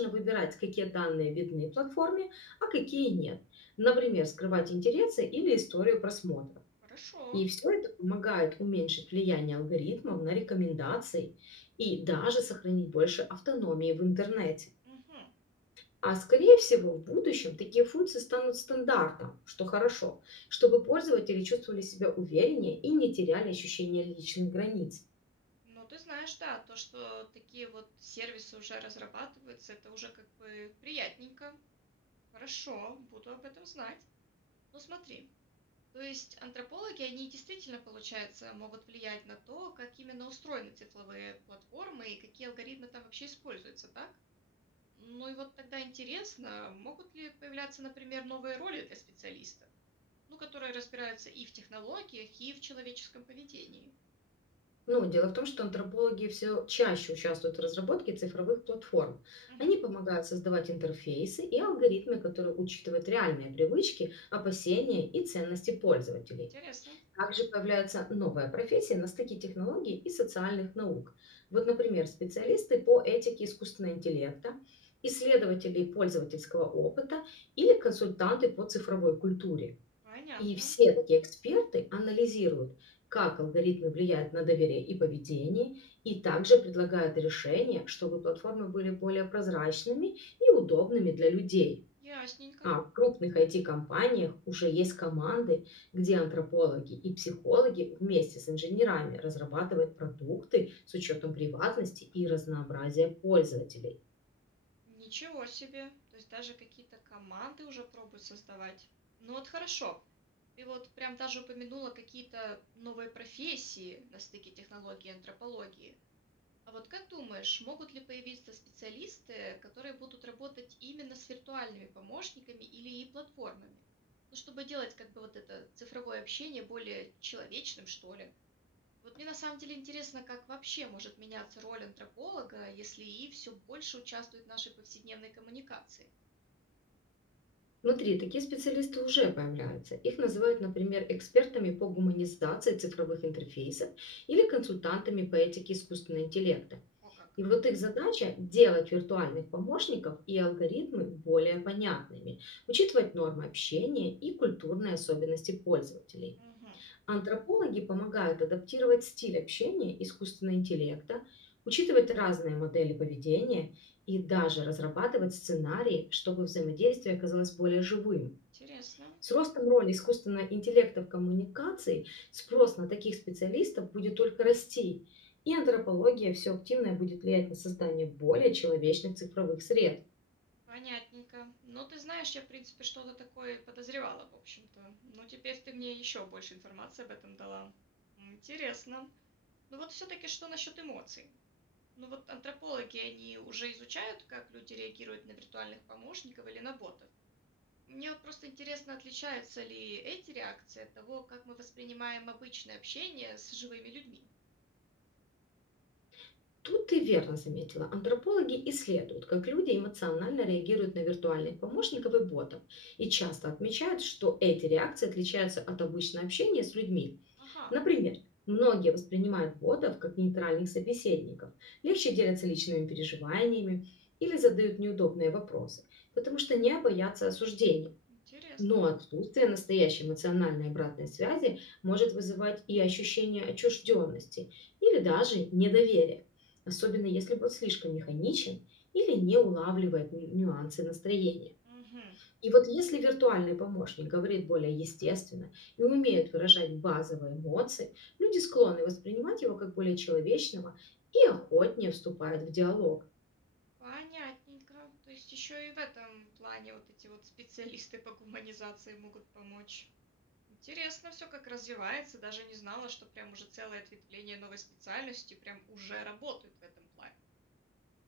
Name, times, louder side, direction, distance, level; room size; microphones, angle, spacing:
voice 1, 0.0-6.5 7.3-14.6 16.0-19.3 19.6-24.9 54.9-66.5 67.2-71.0 71.5-74.6 75.0-79.7 80.4-82.7 83.1-85.7 86.0-91.8 92.6-103.9 137.8-146.6 147.4-156.3 156.7-161.2 161.7-163.7 164.1-168.3 169.2-175.0 175.5-180.0 206.2-206.3 206.6-217.1 217.5-218.2 218.5-223.8 224.2-225.8 226.2-227.9 228.6-236.2 236.7-238.6 238.9-241.5 242.4-253.0, left 3 dB, 85° left, 0.5 m, -30 dB
voice 2, 6.9-7.4 14.8-15.3 25.6-31.6 32.3-34.0 34.7-35.3 35.9-44.1 45.0-49.5 50.3-53.9 59.5-59.7 66.5-67.0 80.0-80.7 92.0-92.7 104.9-108.9 109.2-110.0 110.6-115.9 116.7-123.8 124.3-128.3 129.0-136.1 147.0-147.3 156.4-156.8 168.6-169.2 180.7-187.7 188.2-189.1 189.7-191.3 192.0-197.1 197.9-204.2 217.4-217.7 228.3-228.6 241.7-242.2 253.8-259.9 260.6-263.8 264.1-267.1, right 4 dB, 50° right, 0.4 m, -45 dB
2.4 x 2.2 x 2.7 m
head